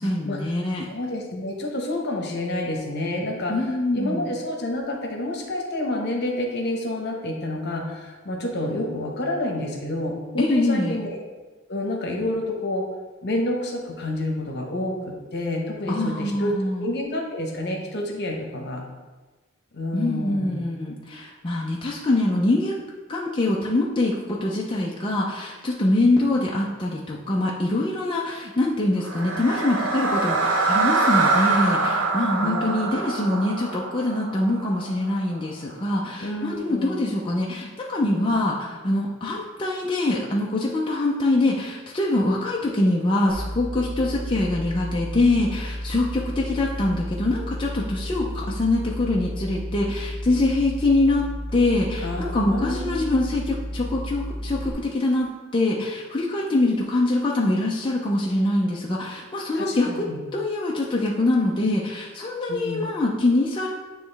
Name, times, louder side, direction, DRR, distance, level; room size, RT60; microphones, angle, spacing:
voice 1, 0.0-0.9 3.5-4.3 10.4-11.0 15.9-16.9 19.9-22.8 23.1-63.7, left 2 dB, 25° left, -3 dB, 0.5 m, -24 dB
voice 2, 0.9-3.5 3.9-11.2 11.7-12.8 13.2-18.8 19.7-20.6 32.4-33.0 36.2-37.0 52.0-53.0 59.5-60.2 62.5-62.9, left 1 dB, 55° left, 1 dB, 1.0 m, -29 dB
sound 1, 29.0-35.1, right 3 dB, 80° right, 0.8 m, -24 dB
sound 2, 43.3-54.7, equal, 35° right, 1.1 m, -32 dB
9.1 x 3.1 x 3.4 m, 1.3 s
head